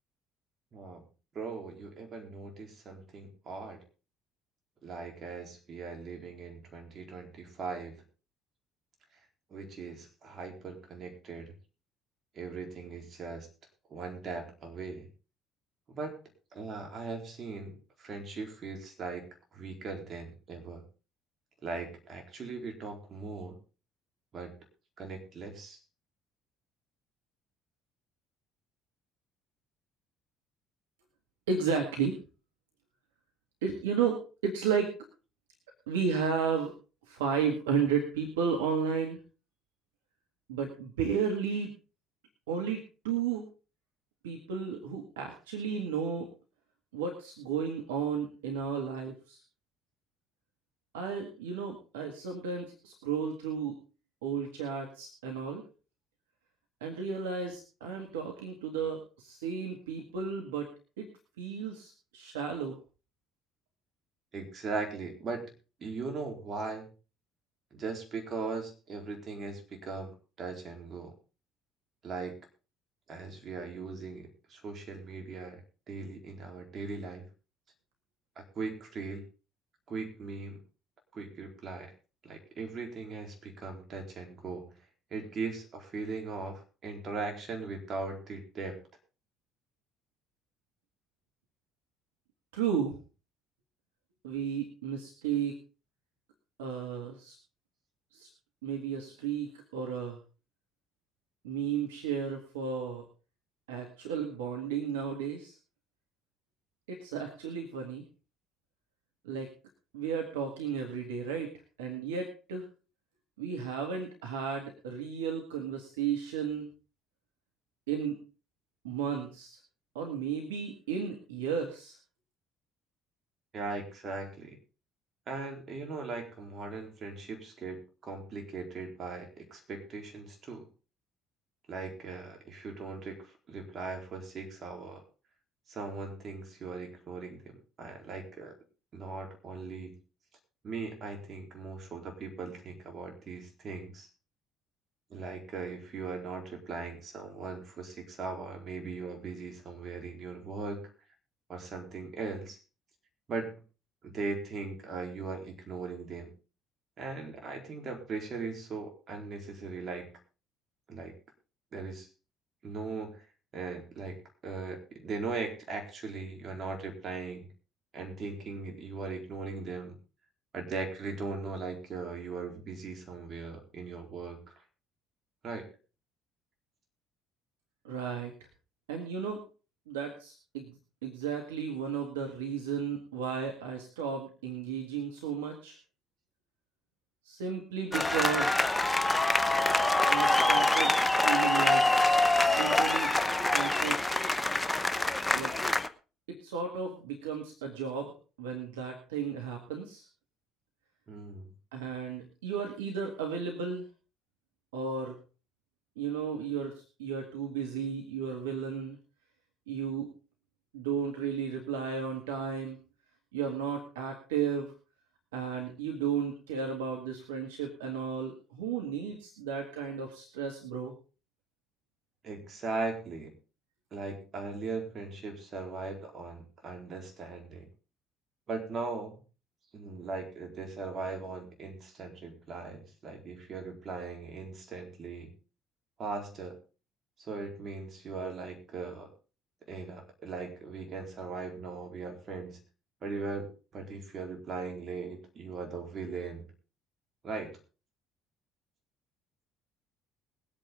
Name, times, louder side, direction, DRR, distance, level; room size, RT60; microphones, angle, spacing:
voice 1, 0.7-1.1 1.3-3.8 4.8-8.0 9.5-11.5 12.3-13.5 13.9-15.1 15.9-16.2 16.5-20.8 21.6-23.6 24.3-24.6 25.0-25.8 64.3-65.5 65.8-66.9 67.7-71.1 72.0-72.4 73.1-75.6 75.9-77.3 78.4-79.2 79.9-80.6 81.1-81.9 82.2-84.8 85.1-88.8 123.5-124.6 125.3-130.7 131.7-135.0 135.7-137.5 137.8-138.5 138.9-140.0 140.6-144.1 145.1-150.9 151.5-152.6 153.3-153.6 154.0-156.3 157.0-160.2 160.9-161.1 161.7-162.1 162.6-163.2 163.5-167.5 167.9-169.9 170.5-174.5 175.4-175.7 201.1-201.5 222.2-223.3 223.9-227.7 228.5-229.2 229.7-235.3 236.0-236.6 237.2-239.1 239.7-242.6 243.0-246.5 247.2-247.6, right 4 dB, 40° right, 3 dB, 4.1 m, -39 dB
voice 2, 31.5-32.2 33.6-35.0 35.9-36.7 37.1-39.2 40.5-41.8 42.5-43.4 44.2-46.3 46.9-49.4 50.9-53.8 54.2-55.6 56.8-60.7 61.0-61.1 61.4-62.8 92.5-93.0 94.2-95.6 96.6-97.4 98.1-98.3 98.6-100.2 101.4-103.1 103.7-105.6 106.9-108.0 109.2-109.5 109.9-111.5 111.8-112.7 113.4-116.7 117.9-118.2 118.8-119.6 120.0-122.0 177.8-178.4 178.9-179.4 179.9-180.8 181.0-185.8 187.3-188.6 190.1-191.9 192.5-193.1 193.5-194.3 195.3-195.6 196.3-200.0 201.7-203.9 204.7-205.2 206.0-209.0 209.7-210.1 210.7-212.8 213.3-214.7 215.3-220.9, right 6 dB, 75° right, 3 dB, 1.8 m, -33 dB
sound 1, 187.9-195.9, left 2 dB, 10° left, 1.2 m, -25 dB
21.0 x 8.9 x 3.8 m, 0.34 s
figure-of-eight pair, 55°, 0 cm